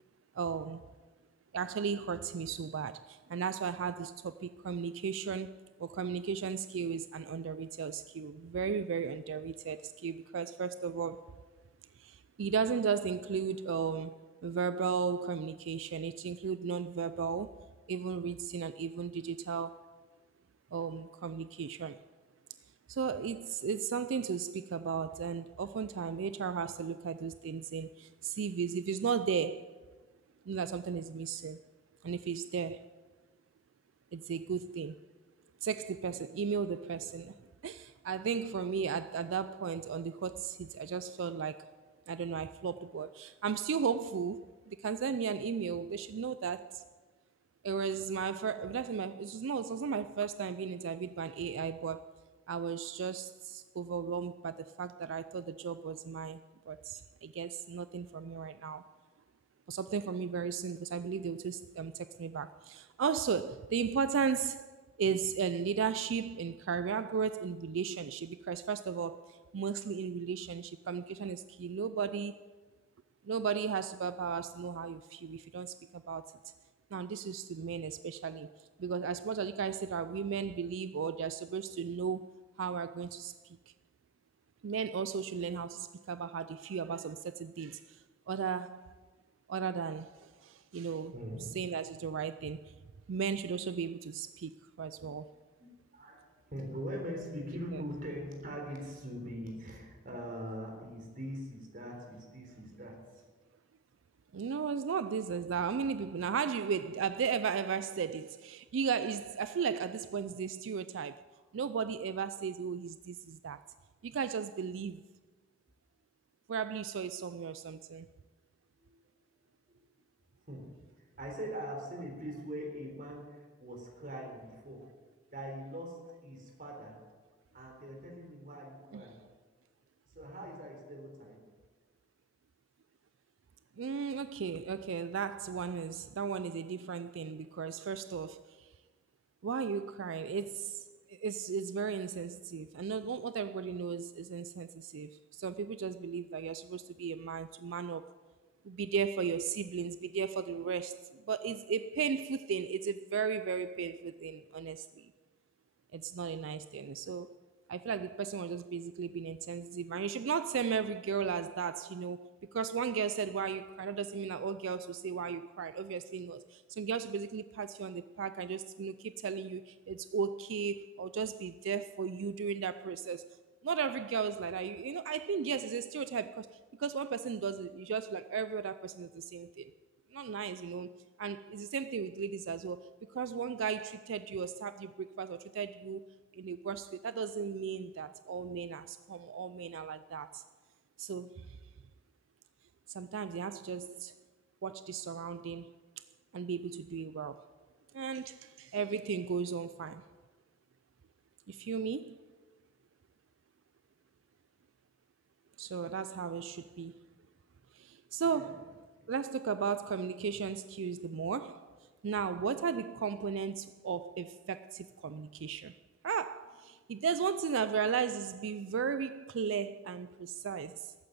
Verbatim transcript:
It actually hurts me so bad. And that's why I have this topic, communication or communication skill is an underrated skill. Very, very underrated skill because first of all, it doesn't just include um, verbal communication, it includes non-verbal, even written and even digital um, communication. So it's it's something to speak about, and oftentimes H R has to look at those things in C Vs. If it's not there, you know that something is missing, and if it's there, it's a good thing. Text the person, email the person. I think for me at, at that point on the hot seat, I just felt like I don't know, I flopped, but I'm still hopeful. They can send me an email. They should know that it was my first. That's my. It was no. It was not my first time being interviewed by an A I, but I was just overwhelmed by the fact that I thought the job was mine. But I guess nothing from me right now or something from me very soon because I believe they will just um, text me back. Also, the importance is in leadership, in career growth, in relationship. Because first of all, mostly in relationship, communication is key. Nobody Nobody has superpowers to know how you feel if you don't speak about it. Now, this is to men especially, because as much as you guys say that women believe or they're supposed to know how we're going to speak, men also should learn how to speak about how they feel about some certain things, other other than you know saying that it's the right thing. Men should also be able to speak as well. Mm, but when men speak, even Yeah. put um, targets to be uh, is this, is that, is this, is that. No, it's not this as that. How many people now? How do you wait? Have they ever ever said it? You guys, I feel like at this point it's a stereotype. Nobody ever says, "Oh, he's this, is that." You guys just believe. Probably you saw it somewhere or something. I said I have seen a place where a man was crying before that he lost his father, and they were telling him, "Why are you crying?" So how is that a stereotype? Mm, okay, okay. That's one is that one is a different thing because first off, why are you crying? It's it's it's very insensitive, and not not not everybody knows it's insensitive. Some people just believe that you're supposed to be a man to man up, be there for your siblings, be there for the rest. But it's a painful thing. It's a very very painful thing. Honestly, it's not a nice thing. So I feel like the person was just basically being insensitive, and you should not term every girl as that, you know, because one girl said, "Why are you crying?" That doesn't mean that all girls will say, "Why are you crying?" Obviously not. Some girls will basically pat you on the back and just you know keep telling you it's okay, or just be there for you during that process. Not every girl is like that. You, you know, I think yes, it's a stereotype because because one person does it, you just feel like every other person is the same thing. Not nice, you know. And it's the same thing with ladies as well. Because one guy treated you or served you breakfast or treated you in a worse way, that doesn't mean that all men are scum, all men are like that. So sometimes you have to just watch the surrounding and be able to do it well. And everything goes on fine. You feel me? So that's how it should be. So let's talk about communication skills the more. Now, what are the components of effective communication? Ah, if there's one thing I've realized is be very clear and precise.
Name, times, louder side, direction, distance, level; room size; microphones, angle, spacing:
voice 1, 0.3-0.8 1.5-11.2 12.0-17.6 17.9-19.9 20.7-22.1 22.9-29.8 30.5-31.6 32.0-32.9 34.1-35.0 35.6-37.4 37.6-41.7 42.1-46.9 47.6-52.1 52.5-56.4 56.7-58.8 59.7-64.7 65.0-72.4 73.2-76.4 76.9-82.3 82.6-83.6 84.6-88.9 89.5-92.7 93.1-94.5 94.8-95.3 97.7-97.8 104.3-111.3 111.5-113.6 114.0-115.0 116.5-118.1 128.9-129.1 133.8-138.7 139.4-148.1 148.6-155.1 155.9-157.3 157.7-173.3 173.6-179.7 180.1-186.0 186.3-190.4 191.0-191.6 192.9-194.1 194.6-195.7 196.3-197.5 197.9-200.0 201.5-202.2 205.6-206.9 207.7-211.7 212.0-215.8 216.0-220.9, right 6 dB, 90° right, 0.4 m, -35 dB
voice 2, 91.1-91.5 94.9-95.1 95.6-103.2 118.8-119.1 119.7-119.8 120.5-124.9 125.3-127.1 127.5-129.2 130.1-131.5 208.2-208.5 209.0-209.1, equal, 45° right, 3.7 m, -43 dB
13.5 x 9.1 x 9.5 m
head